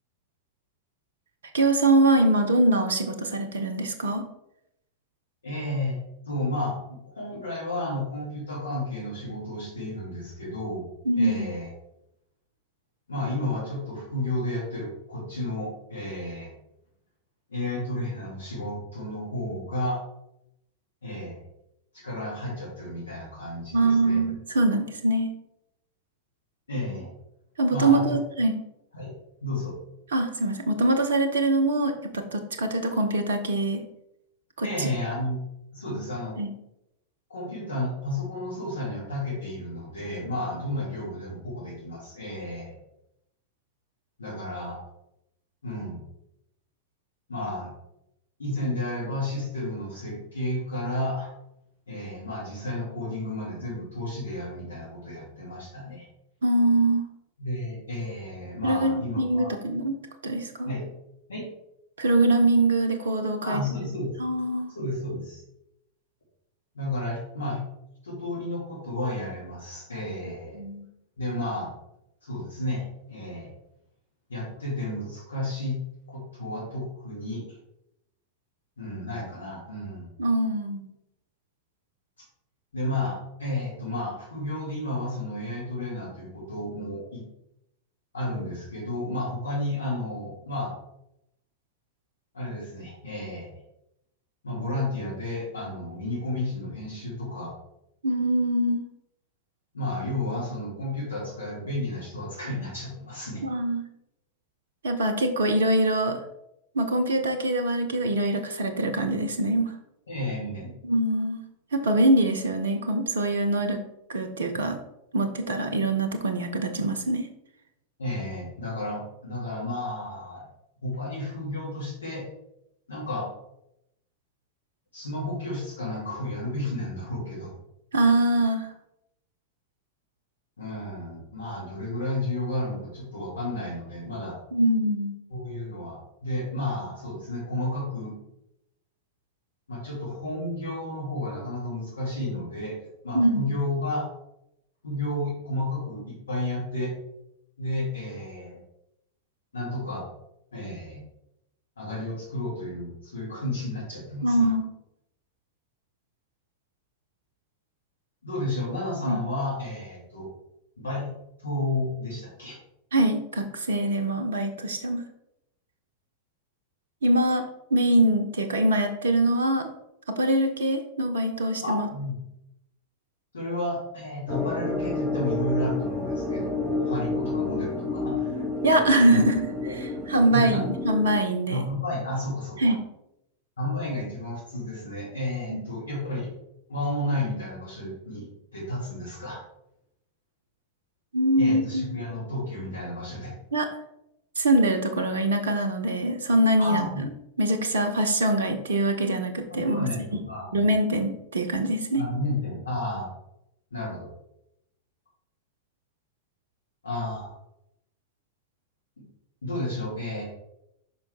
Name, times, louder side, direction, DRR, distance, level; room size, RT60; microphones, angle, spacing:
voice 1, 1.5-4.2 11.1-11.5 23.7-25.3 27.6-28.6 30.1-33.8 34.6-34.9 36.4-36.5 56.4-57.0 58.6-59.9 60.2-60.7 62.0-63.9 64.2-64.7 70.5-70.9 80.2-80.9 98.0-98.9 103.4-103.8 104.8-106.2 106.7-109.7 110.8-111.4 111.7-113.8 114.1-114.8 115.1-117.3 127.9-128.7 134.5-135.1 143.1-143.5 154.2-154.6 159.1-159.2 162.9-165.0 167.0-167.4 167.7-169.7 170.1-171.9 178.6-179.4 179.7-181.6 182.6-182.8 185.5-185.7 191.1-192.1 193.5-193.7 194.4-197.1 197.4-199.8 200.1-200.2 200.5-202.0, right 1 dB, 65° right, 5 dB, 0.7 m, -23 dB
voice 2, 5.4-6.0 6.3-10.8 11.1-11.7 13.1-16.5 17.5-20.0 21.0-21.4 21.9-24.3 26.7-27.1 27.7-28.2 28.9-29.1 29.4-29.7 34.6-35.4 35.7-36.4 37.3-42.7 44.2-44.8 45.6-46.0 47.3-47.7 48.4-51.3 51.9-56.1 57.4-59.5 60.6-60.9 61.3-61.4 63.4-64.2 64.7-65.4 66.7-67.6 68.0-70.6 71.2-71.8 72.2-73.5 74.3-75.8 76.1-77.4 78.8-80.1 82.7-87.2 88.1-90.7 92.3-93.5 94.4-97.5 99.7-103.4 110.1-110.7 118.0-120.4 120.8-122.2 122.9-123.3 124.9-127.5 130.6-134.4 135.3-138.2 139.7-142.8 143.0-144.1 144.8-146.9 147.6-148.6 149.5-150.0 150.5-151.0 151.8-154.5 158.2-160.3 160.8-161.1 161.4-162.6 171.6-172.2 173.3-178.4 179.1-179.2 179.6-179.8 180.3-180.6 181.5-182.7 183.6-186.3 186.7-189.4 191.4-193.3 196.6-197.0 199.5-200.6 201.9-203.1 203.7-204.1 206.8-207.3 209.4-210.2, left 1 dB, 70° left, -4 dB, 2.1 m, -32 dB
sound 1, 174.3-181.2, left 3 dB, 5° right, 1.2 m, -30 dB
5.5 x 5.1 x 3.6 m, 0.82 s
figure-of-eight pair, 90°, 0 cm